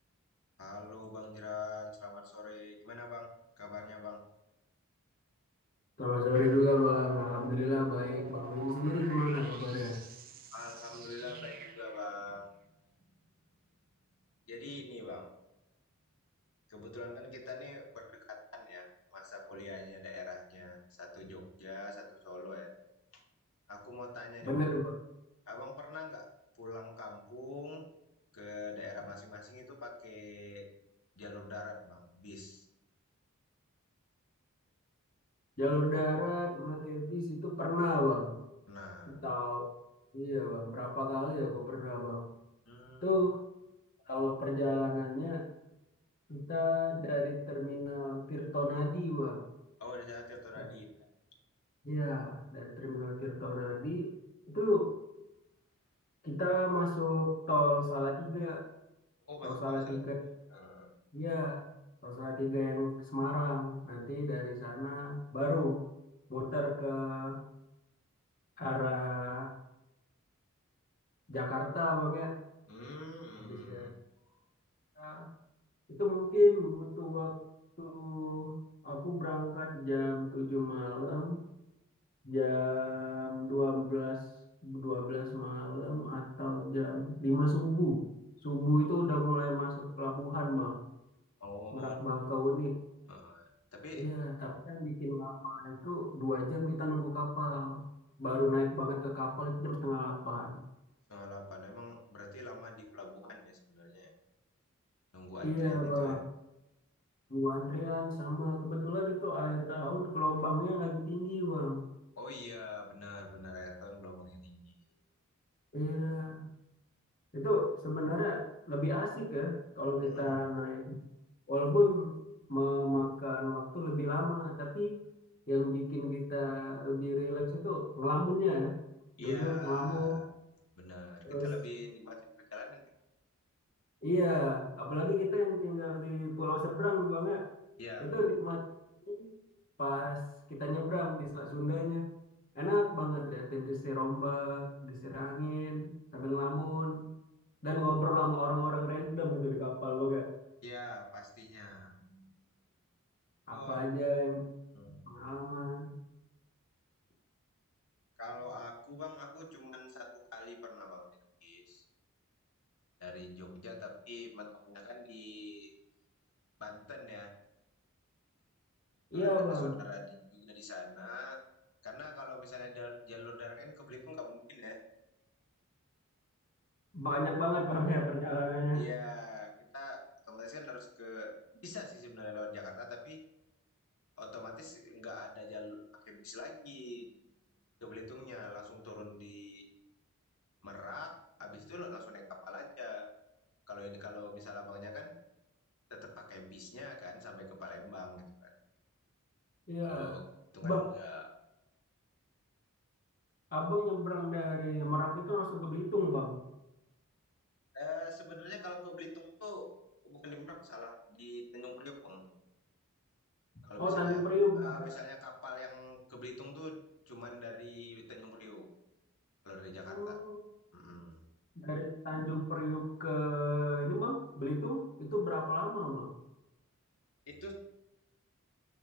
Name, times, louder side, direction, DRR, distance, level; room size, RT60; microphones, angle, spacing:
voice 1, 0.6-3.3 3.6-4.2 10.5-12.5 14.5-15.3 16.7-18.9 19.1-22.7 23.1-23.2 23.7-24.7 25.5-26.3 26.6-27.9 28.3-30.6 31.2-32.7 38.7-39.2 42.7-43.1 49.8-50.9 59.2-60.0 60.5-60.9 72.7-74.0 74.3-74.4 91.4-92.0 93.1-94.0 101.1-104.1 105.1-106.2 112.2-114.8 120.0-120.4 129.2-130.3 130.8-132.8 137.8-138.3 150.6-152.3 153.5-153.8 154.7-155.1 158.2-161.1 161.4-161.8 163.0-165.7 166.6-167.3 169.1-171.4 171.8-174.8 178.7-180.0 180.3-183.2 184.2-185.8 186.1-187.1 187.8-189.6 190.6-191.1 191.4-193.1 193.7-195.1 195.9-198.5 199.8-200.2 200.5-201.2 207.7-209.7 210.0-212.3 213.6-214.2 214.6-216.8 217.1-218.7 219.4-220.2 220.7-221.2 227.3-227.5, left 3 dB, 85° left, 0 dB, 1.8 m, -45 dB
voice 2, 6.0-10.0 24.4-24.9 35.6-38.4 39.1-39.6 40.1-42.3 43.0-43.4 44.1-45.4 46.3-49.5 50.6-50.7 51.8-54.1 54.5-54.9 56.2-58.6 59.4-60.1 61.1-61.7 62.0-65.8 66.3-67.4 68.6-69.5 71.3-72.3 73.4-73.9 75.0-75.3 75.9-77.4 77.8-78.6 78.8-81.4 82.2-84.2 84.6-88.0 88.4-90.8 91.7-92.8 93.9-97.9 98.2-100.6 105.4-106.2 107.3-111.8 115.7-116.4 117.3-120.9 121.5-122.2 122.5-125.0 125.5-128.8 129.2-130.2 131.2-131.5 134.0-137.4 138.0-138.6 139.0-139.3 139.8-140.2 140.5-142.1 142.5-147.1 147.6-150.3 153.5-154.4 154.9-156.0 169.1-169.7 176.9-178.9 199.7-200.2 200.6-200.8 203.5-206.3 213.8-214.9 219.9-220.4 221.6-226.1, left 1 dB, 40° left, -1 dB, 1.4 m, -33 dB
sound 1, 6.3-12.0, right 4 dB, 40° right, 0.7 m, -46 dB
13.5 x 4.5 x 2.6 m, 0.89 s
head